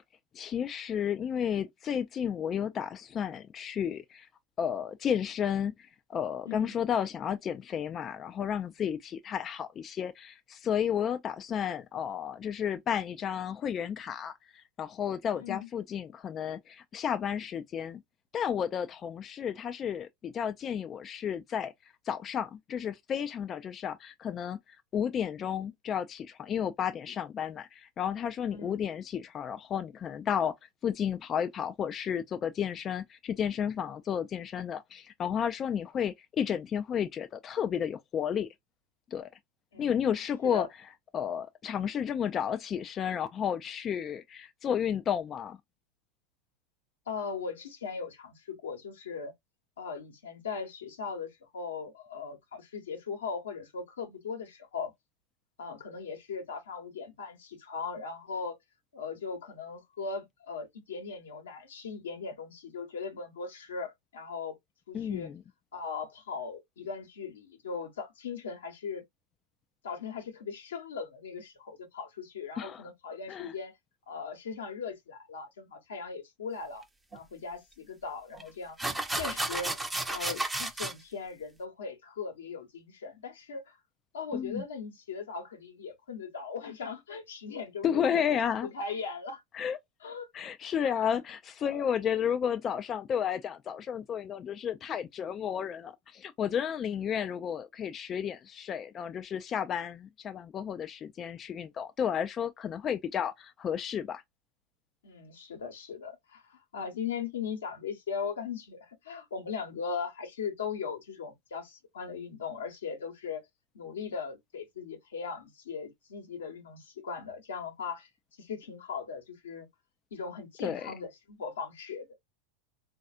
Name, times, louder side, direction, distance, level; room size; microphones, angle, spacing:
voice 1, 0.3-4.3 4.6-18.0 18.3-21.7 22.0-24.6 24.9-30.5 30.8-38.5 39.1-39.3 39.8-40.7 41.1-45.6 64.9-65.4 72.6-72.9 73.3-73.5 84.3-84.6 87.8-88.7 89.5-89.8 90.3-104.2 120.6-120.9, left 8 dB, 30° left, 0.4 m, -32 dB
voice 2, 6.5-6.8 15.4-15.7 28.5-28.8 39.7-39.9 40.4-40.7 47.1-49.3 49.8-54.9 55.6-58.6 58.9-64.6 64.9-65.3 65.7-69.0 69.8-73.7 74.1-76.8 77.1-78.8 79.1-79.8 80.1-83.8 84.1-88.3 88.6-89.4 90.0-90.3 91.7-91.8 105.0-113.5 113.7-118.1 118.4-119.7 120.1-122.1, left 5 dB, 75° left, 1.1 m, -39 dB
sound 1, 77.1-77.2 78.3-78.4 78.8-80.9, right 2 dB, 10° right, 0.7 m, -32 dB
4.0 x 2.5 x 2.5 m
hypercardioid pair, 90°, 0 cm